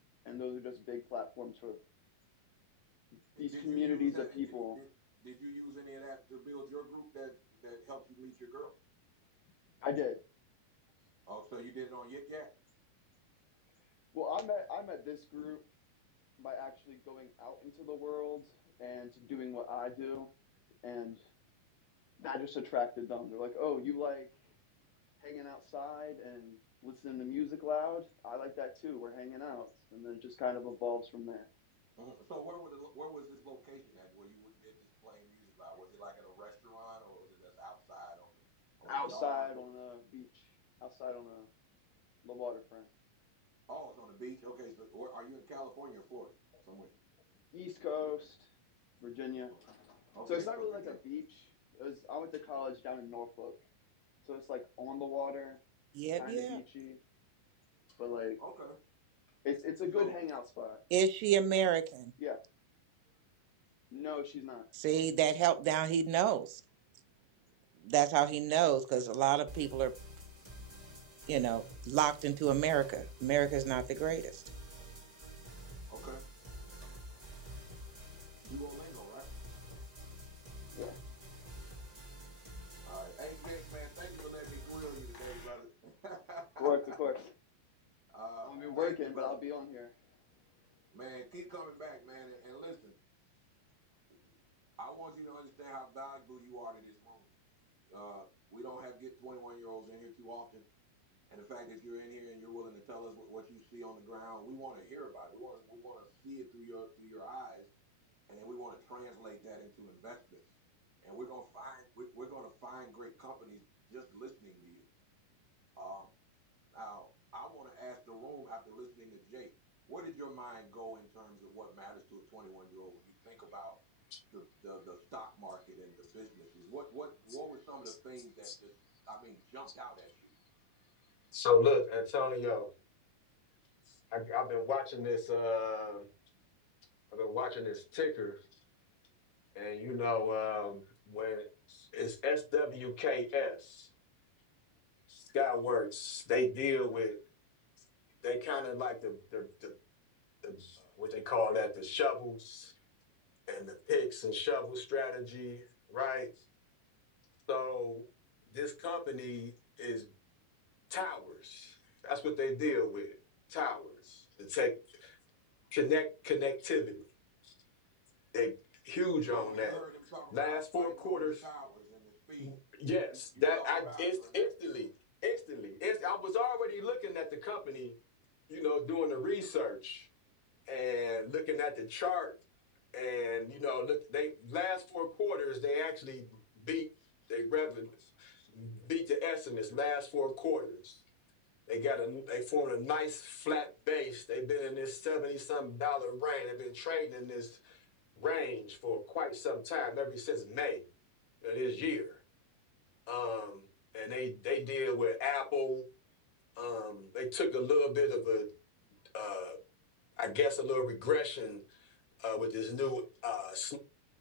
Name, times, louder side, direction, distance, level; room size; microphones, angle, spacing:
voice 1, 0.2-1.8 3.4-4.8 9.8-10.2 14.1-15.6 16.4-18.5 18.8-20.3 20.8-21.3 22.2-24.3 25.2-26.6 26.8-31.5 38.8-40.5 40.8-41.5 42.2-42.9 47.5-48.5 49.0-50.0 50.3-53.5 54.2-55.6 56.1-57.0 58.0-58.4 59.4-60.8 62.2-62.4 63.9-64.6 79.7-79.8 80.7-81.0 85.2-85.6 86.6-87.3 88.4-89.9, left 8 dB, 80° left, 1.5 m, -39 dB
voice 2, 3.4-4.9 5.2-7.4 7.6-8.7 11.3-12.5 32.0-38.4 38.8-39.5 43.7-46.3 46.7-46.9 50.1-51.0 58.4-58.8 59.9-60.2 75.9-76.2 78.4-79.3 82.8-86.7 88.1-89.3 90.9-92.9 94.8-97.3 97.9-100.6 101.3-107.7 108.3-110.4 111.0-114.8 115.8-116.1 116.7-119.5 119.9-123.8 124.3-128.8 129.0-130.3 169.3-172.9 173.4-174.5, right 2 dB, 55° right, 1.1 m, -48 dB
voice 3, 56.0-56.6 60.9-62.1 64.7-66.6 67.8-69.9 71.3-74.4, right 10 dB, 85° right, 2.3 m, -30 dB
sound 1, 69.5-85.5, equal, 10° right, 2.7 m, -49 dB
voice 4, 131.3-132.7 134.1-136.1 137.1-138.4 139.6-140.8 141.1-143.9 145.1-147.2 148.2-149.7 150.4-152.7 153.5-155.6 155.9-156.3 157.5-158.0 158.5-159.5 159.8-160.1 160.9-161.8 162.0-163.1 163.5-164.7 165.0-165.2 165.7-167.0 167.4-167.5 168.3-168.5 168.8-169.8 170.3-171.4 172.4-172.5 172.8-174.9 175.2-177.9 178.5-180.1 180.7-182.3 182.9-186.3 186.6-186.8 187.3-187.9 188.2-191.0 191.7-197.8 198.2-200.8 201.4-202.2 203.1-203.6 203.9-205.8 206.6-208.5 209.1-209.6 210.2-211.8 212.2-213.8, left 4 dB, 50° left, 2.5 m, -34 dB
6.3 x 6.2 x 2.9 m
omnidirectional pair, 3.9 m